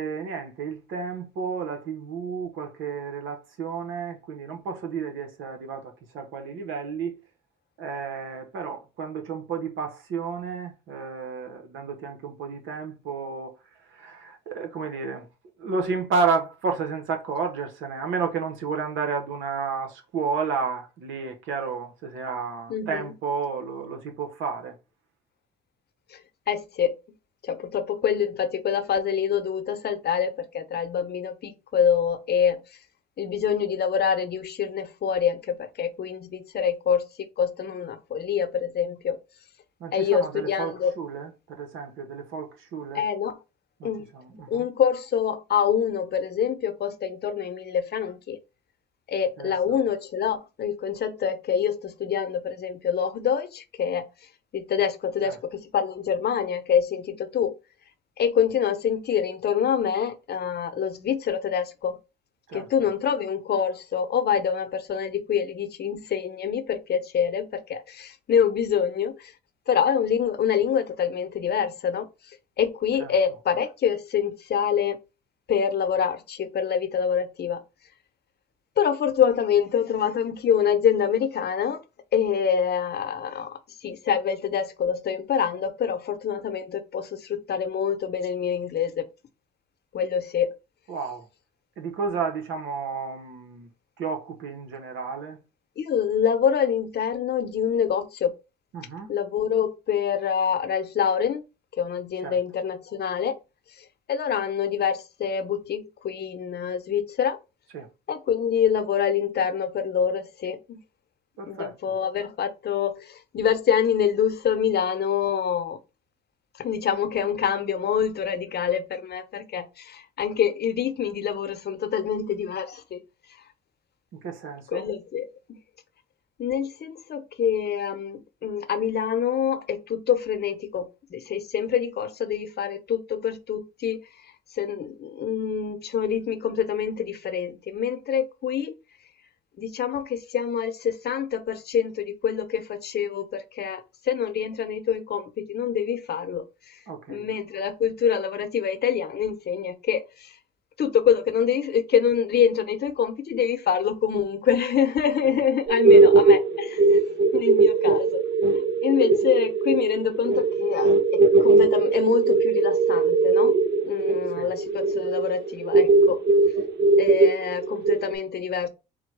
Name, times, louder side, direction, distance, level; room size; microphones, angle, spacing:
voice 1, 0.0-7.1 7.8-13.5 13.9-15.3 15.6-24.8 39.8-43.0 43.8-44.6 49.4-49.8 55.2-55.4 62.5-62.7 73.0-73.1 90.9-91.3 91.8-93.7 94.0-95.4 98.7-99.1 102.2-102.4 107.7-107.9 111.4-111.9 124.1-124.9 146.9-147.3 155.2-155.3 155.9-156.0 164.3-164.5, right 5 dB, 90° right, 1.1 m, -31 dB
voice 2, 22.7-23.1 26.1-26.2 26.5-27.0 27.4-32.6 33.2-37.1 37.4-39.2 39.9-40.9 42.9-43.4 43.8-44.1 44.5-48.4 49.1-54.1 54.5-57.5 58.2-62.0 62.5-69.3 69.7-75.0 75.5-77.6 78.8-81.8 82.1-89.1 89.9-90.5 95.8-98.3 99.1-101.4 101.8-103.4 104.1-107.4 108.1-110.8 111.5-115.8 116.6-123.0 124.7-125.6 126.4-134.0 134.5-138.7 139.6-146.8 147.1-150.4 150.8-157.0 157.3-158.2 158.5-163.5 163.9-166.2 167.0-168.7, left 8 dB, 55° left, 0.8 m, -26 dB
sound 1, 155.7-168.1, right 3 dB, 60° right, 0.7 m, -19 dB
3.9 x 2.3 x 4.6 m
cardioid pair, 90°, 20 cm